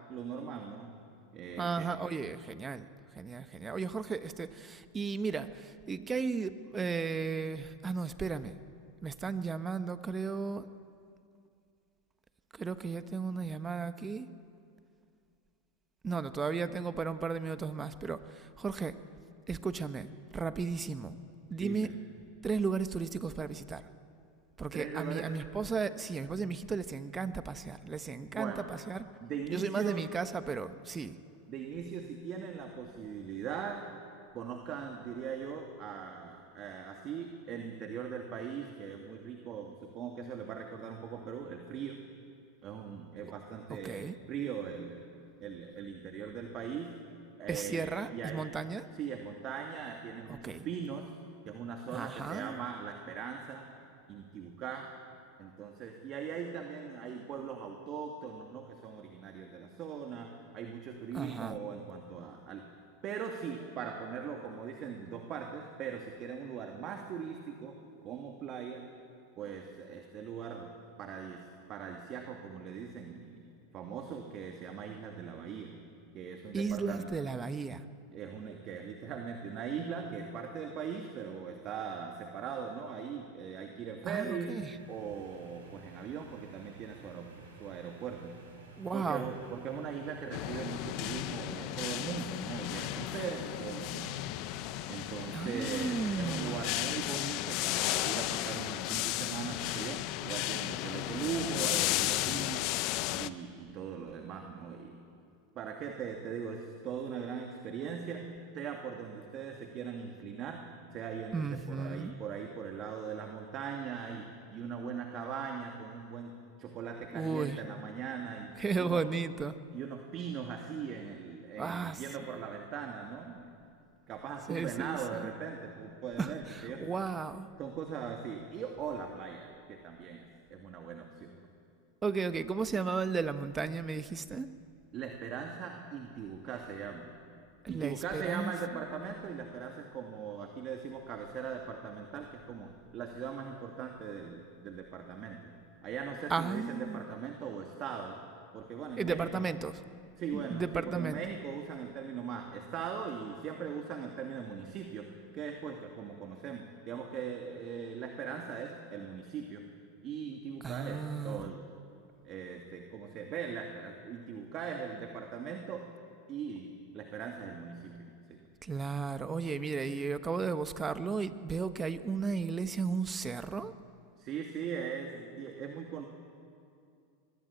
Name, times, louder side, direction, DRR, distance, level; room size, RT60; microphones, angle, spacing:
voice 1, 0.1-0.9 1.3-1.9 21.6-21.9 24.7-25.3 28.2-28.7 29.2-30.0 31.5-33.8 34.3-42.0 42.6-45.0 45.4-46.9 47.4-48.5 49.0-51.0 51.5-53.7 54.1-54.9 55.4-62.6 63.0-67.8 68.0-68.8 69.4-70.7 71.0-73.4 73.7-75.7 76.1-77.1 78.1-84.5 84.9-88.4 88.9-94.4 94.9-102.7 103.1-104.9 105.6-108.3 108.5-110.6 110.9-116.3 116.6-119.0 119.7-123.5 124.1-126.8 127.6-131.4 134.9-137.1 137.7-145.6 145.8-148.2 148.5-149.4 150.2-155.1 155.3-159.6 160.0-161.6 162.2-165.8 166.3-168.4 174.2-176.1, right 7 dB, 40° right, 3 dB, 2.5 m, -40 dB
voice 2, 1.6-2.9 3.1-8.5 9.0-10.7 12.5-14.3 16.0-18.9 19.5-20.1 20.3-21.2 21.5-21.9 22.4-23.8 24.6-29.0 29.5-31.2 43.7-44.1 47.5-48.9 50.3-50.7 51.9-52.6 61.1-61.6 76.5-77.8 84.1-84.8 88.8-89.3 95.3-96.6 111.3-112.1 117.1-117.6 118.6-119.6 121.6-122.0 124.5-125.3 126.2-127.5 132.0-134.5 137.6-138.8 146.3-147.0 149.0-149.8 150.3-151.2 160.6-161.5 168.6-173.7, right 5 dB, 20° right, 11 dB, 1.3 m, -35 dB
sound 1, 84.3-97.0, right 3 dB, 85° right, 7.3 m, -54 dB
sound 2, 90.3-103.3, left 17 dB, 55° left, 0.9 m, -34 dB
24.5 x 20.0 x 8.7 m, 2.4 s
hypercardioid pair, 100°, 0 cm